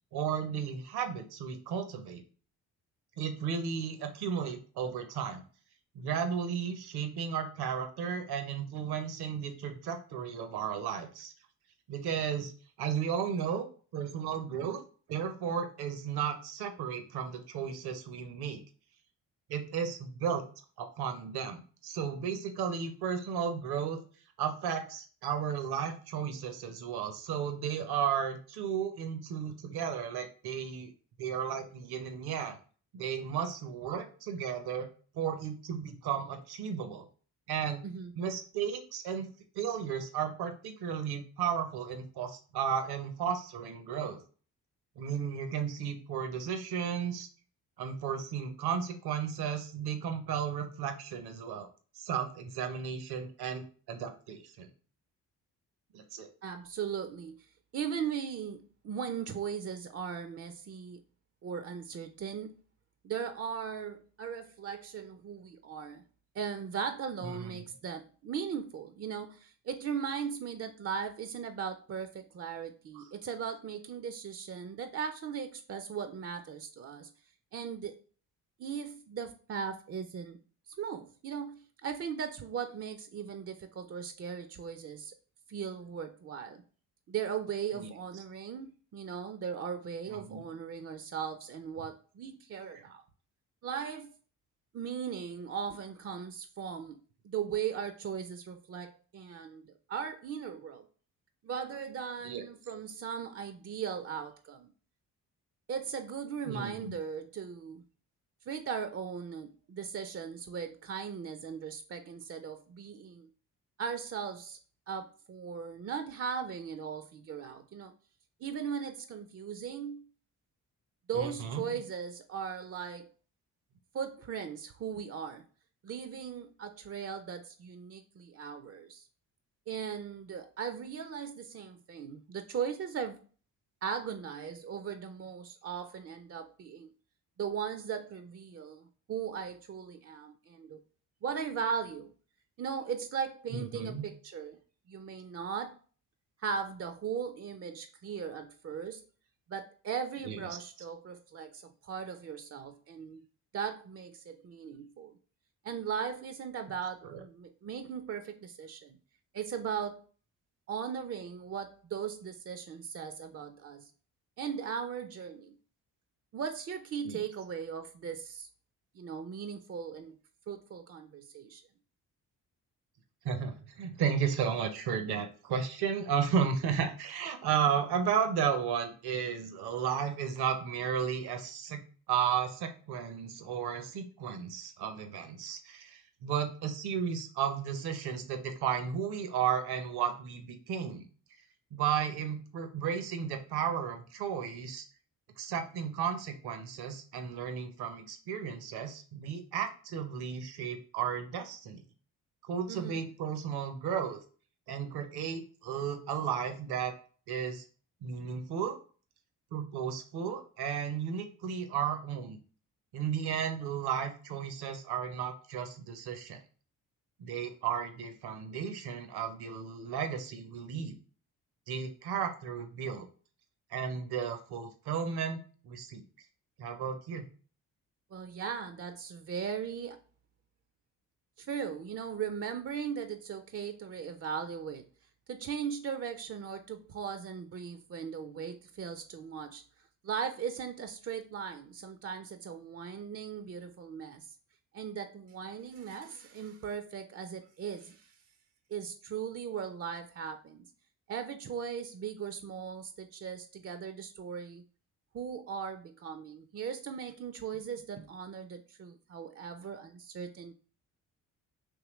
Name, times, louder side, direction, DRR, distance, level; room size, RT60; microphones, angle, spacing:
voice 1, 0.1-2.2 3.2-5.4 5.9-11.3 11.9-12.5 12.8-13.7 13.9-14.8 15.1-18.6 19.5-20.4 20.8-24.0 24.4-30.9 31.2-32.6 32.9-34.9 35.1-37.1 37.5-37.8 38.2-39.3 39.5-44.2 45.0-47.3 47.8-51.7 52.0-54.7 55.9-56.3 67.2-67.6 72.9-73.0 87.7-87.9 90.1-90.4 92.7-92.8 102.2-102.4 106.5-106.9 121.1-121.8 143.5-144.1 150.3-150.4 157.0-157.2 167.0-167.2 173.2-181.8 182.1-191.0 191.7-194.8 195.4-201.8 202.4-204.2 204.7-206.9 207.3-207.6 208.0-208.8 209.5-212.4 212.9-216.4 217.2-220.9 221.7-223.1 223.7-226.0 226.6-227.2, right 7 dB, 70° right, 7 dB, 0.7 m, -34 dB
voice 2, 56.4-57.5 57.7-61.0 61.4-62.6 63.0-66.0 66.3-77.1 77.5-78.0 78.6-80.4 80.8-85.1 85.5-86.6 87.1-93.0 93.6-94.1 94.7-100.9 101.4-104.7 105.7-107.8 108.5-113.3 113.8-114.6 114.9-117.9 118.4-120.0 121.1-123.1 123.9-125.4 125.8-129.0 129.7-133.2 133.8-136.9 137.4-140.8 141.2-142.1 142.6-144.6 144.9-145.8 146.4-149.0 149.5-153.2 153.5-155.1 155.6-159.0 159.3-160.0 160.7-163.9 164.4-165.5 166.3-168.5 168.9-170.2 170.5-171.6 202.7-203.0 228.1-230.0 231.4-234.9 235.3-239.6 240.0-244.3 244.7-248.1 248.7-250.7 251.1-254.6 255.1-260.5, right 7 dB, 40° right, 9 dB, 0.4 m, -38 dB
3.6 x 2.9 x 3.0 m, 0.40 s
supercardioid pair, 50°, 40 cm